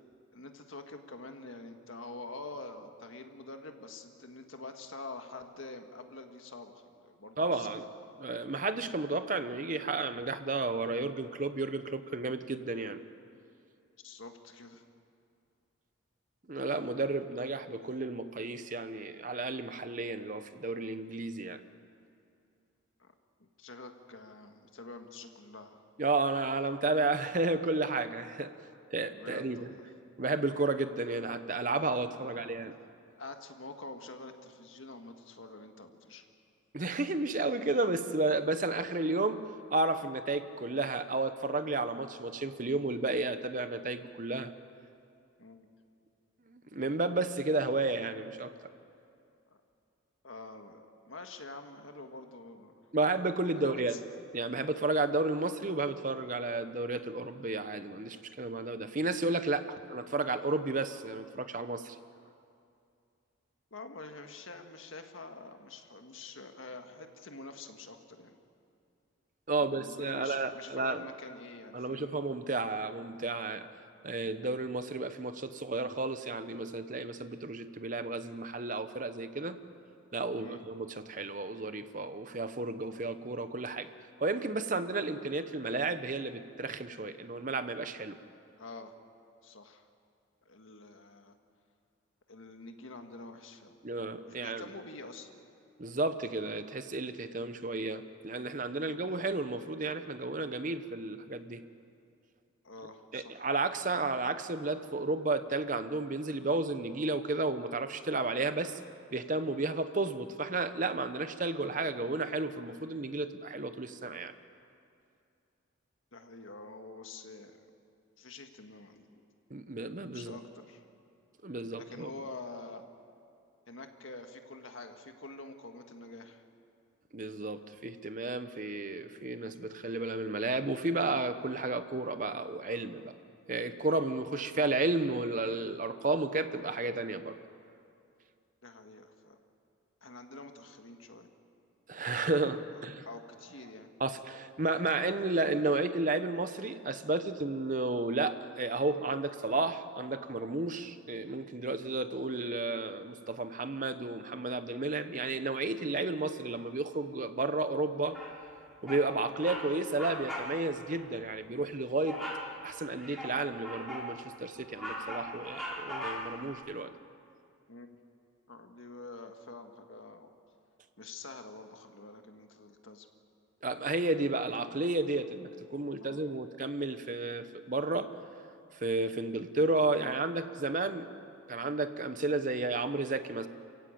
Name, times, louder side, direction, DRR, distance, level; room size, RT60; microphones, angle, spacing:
voice 1, 0.3-7.8 14.0-14.9 23.0-23.1 23.4-25.8 29.1-29.9 32.2-32.4 33.2-36.2 45.4-45.7 50.2-52.7 53.6-54.0 63.7-68.3 69.6-72.2 80.3-80.6 88.6-88.9 89.4-89.9 90.5-91.4 92.3-93.8 94.3-95.3 98.8-99.0 102.6-103.5 116.1-117.6 118.2-119.2 120.1-120.8 121.7-122.8 123.7-126.4 138.6-139.4 140.0-141.3 142.7-142.8 143.1-143.9 167.7-167.9 168.5-170.3 171.0-173.1 176.0-176.2, left 3 dB, 80° left, 6 dB, 1.7 m, -47 dB
voice 2, 7.4-7.9 8.2-13.0 16.5-21.6 26.0-28.5 28.9-29.7 30.2-32.7 36.7-39.4 39.7-44.5 46.7-48.5 52.9-53.9 54.3-62.0 69.5-71.0 71.7-73.7 74.0-79.6 80.1-83.9 84.2-88.2 93.8-94.6 95.8-101.6 103.1-108.8 109.1-114.3 119.5-120.4 121.4-122.1 127.1-133.1 133.5-137.3 141.9-143.0 144.0-158.2 158.8-162.1 162.6-166.9 173.6-178.1 178.8-181.1 181.5-183.5, right 2 dB, 40° right, 10 dB, 0.9 m, -32 dB
Bird vocalization bird call bird song, 158.1-158.5 158.9-159.1 159.4-159.7 159.9-160.5 160.8-161.0 162.1-162.5 163.0-164.1 164.5-166.4, equal, ahead, 4.1 m, -39 dB
28.5 x 15.5 x 8.7 m, 2.5 s
head